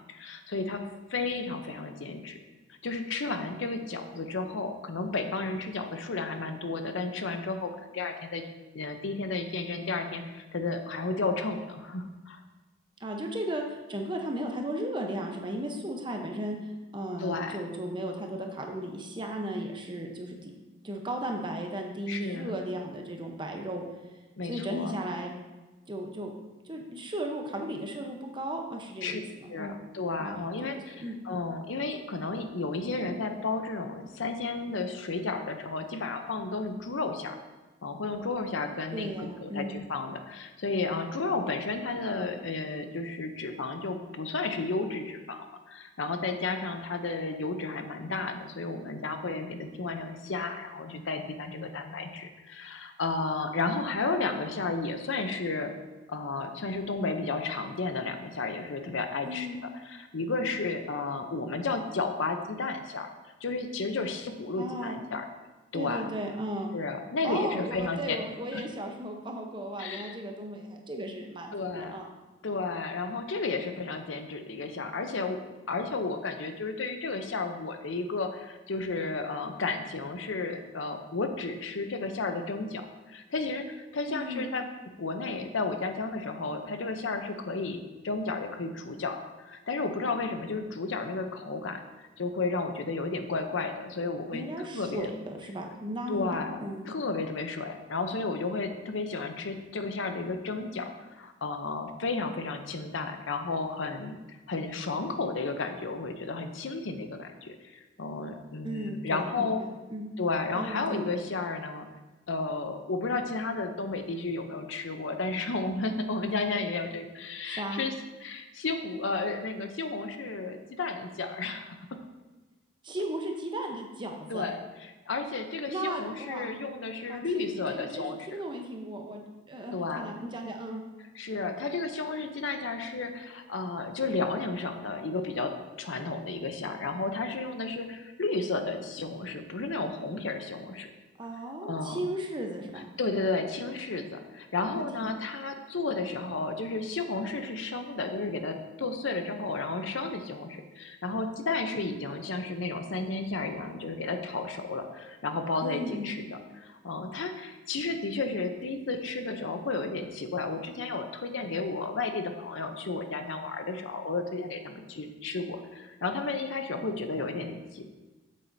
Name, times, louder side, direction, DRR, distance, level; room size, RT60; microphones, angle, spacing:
voice 1, 0.1-2.4 2.8-8.4 8.7-12.4 17.2-17.6 22.1-22.5 24.4-25.0 29.0-29.2 29.5-31.0 31.2-37.4 37.8-55.7 56.1-59.5 59.9-63.1 63.4-65.2 65.7-66.1 66.7-68.2 68.5-68.6 69.8-70.2 71.5-72.0 72.4-84.6 85.0-94.5 94.7-95.1 96.1-96.6 96.9-109.6 110.2-111.9 112.3-117.9 118.2-121.8 124.3-128.4 129.7-130.1 131.1-135.5 135.8-140.9 141.6-142.0 143.0-167.9, left 3 dB, 85° left, 7 dB, 0.7 m, -33 dB
voice 2, 13.0-20.5 20.8-23.8 24.4-25.3 25.9-26.3 26.6-29.8 30.2-30.3 30.6-30.7 31.0-31.2 38.9-39.8 59.2-59.6 64.6-65.0 65.7-66.7 67.2-72.1 84.1-84.5 94.3-96.4 96.6-96.9 108.6-110.1 110.5-111.1 117.4-117.8 122.8-124.4 125.7-126.5 127.1-130.8 141.2-142.8 144.7-144.8 155.6-156.1, right 1 dB, 25° right, 2 dB, 0.8 m, -35 dB
8.3 x 7.4 x 2.7 m, 1.2 s
head